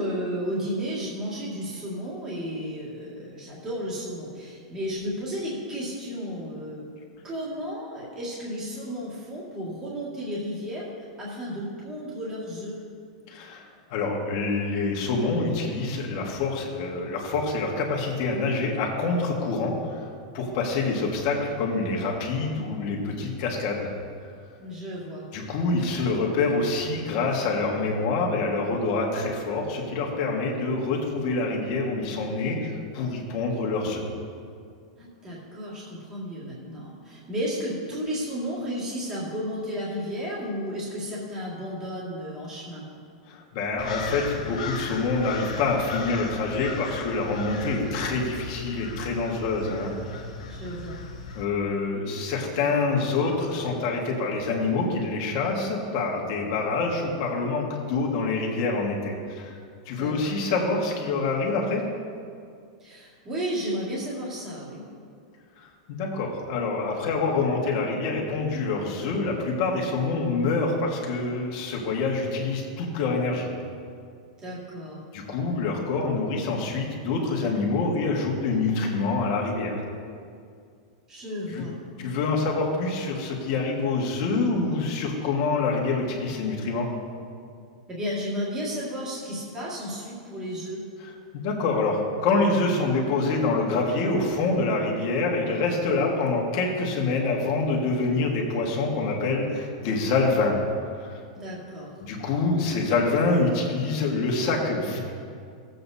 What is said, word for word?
Heu, au dîner, j'ai mangé du saumon et heu, j'adore le saumon. Mais je me posais des questions, heu, comment est-ce que les saumons font pour remonter les rivières afin de pondre leurs œufs? Alors, les saumons utilisent la force, heu, leur force et leur capacité à nager à contre-courant pour passer les obstacles comme les rapides ou les petites cascades. Je vois. Du coup, ils se repèrent aussi grâce à leur mémoire et à leur odorat très fort, ce qui leur permet de retrouver la rivière où ils sont nés pour y pondre leurs œufs. Ah d'accord, je comprends mieux maintenant. Mais est-ce que tous les saumons réussissent à remonter la rivière ou est-ce que certains abandonnent, heu, en chemin? Ben, en fait, beaucoup de saumons n'arrivent pas à finir le trajet parce que la remontée est très difficile et très dangereuse, hein. Je vois. Heu, certains autres sont arrêtés par les animaux qui les chassent, par des barrages ou par le manque d'eau dans les rivières en été. Tu veux aussi D'accord. savoir ce qui leur arrive après? Oui, j'aimerais bien savoir ça, oui. D'accord. Alors, après avoir remonté la rivière et pondu leurs œufs, la plupart des saumons meurent parce que ce voyage utilise toute leur énergie. D'accord. Du coup, leur corps nourrissent ensuite d'autres animaux et ajoute des nutriments à la rivière. Je vois. Tu, tu veux en savoir plus sur ce qui arrive aux œufs ou sur comment la rivière utilise ces nutriments? Eh bien, j'aimerais bien savoir ce qui se passe ensuite pour les œufs. D'accord, alors quand les œufs sont déposés dans le gravier au fond de la rivière, ils restent là pendant quelques semaines avant de devenir des poissons qu'on appelle des alevins. D'accord. Du coup, ces alevins utilisent le sac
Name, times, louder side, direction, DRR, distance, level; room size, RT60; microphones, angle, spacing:
voice 1, 0.0-6.8 7.2-10.9 11.2-12.8 24.6-25.2 35.0-42.8 50.4-51.0 60.0-60.4 62.8-64.9 74.4-75.0 81.1-82.1 87.9-90.8 101.3-101.9, equal, 15° right, -7 dB, 2.1 m, -33 dB
voice 2, 13.3-13.6 13.9-20.1 20.3-23.9 25.3-34.0 43.3-49.9 51.3-59.5 59.9-61.8 65.9-73.5 75.1-79.8 81.5-81.6 82.0-86.9 91.3-100.5 101.0-101.1 102.0-105.0, left 3 dB, 40° left, -1 dB, 1.6 m, -26 dB
sound 1, 43.8-51.5, left 5 dB, 80° left, 1.0 m, -37 dB
18.0 x 7.8 x 2.7 m, 2.3 s
supercardioid pair, 175°, 4 cm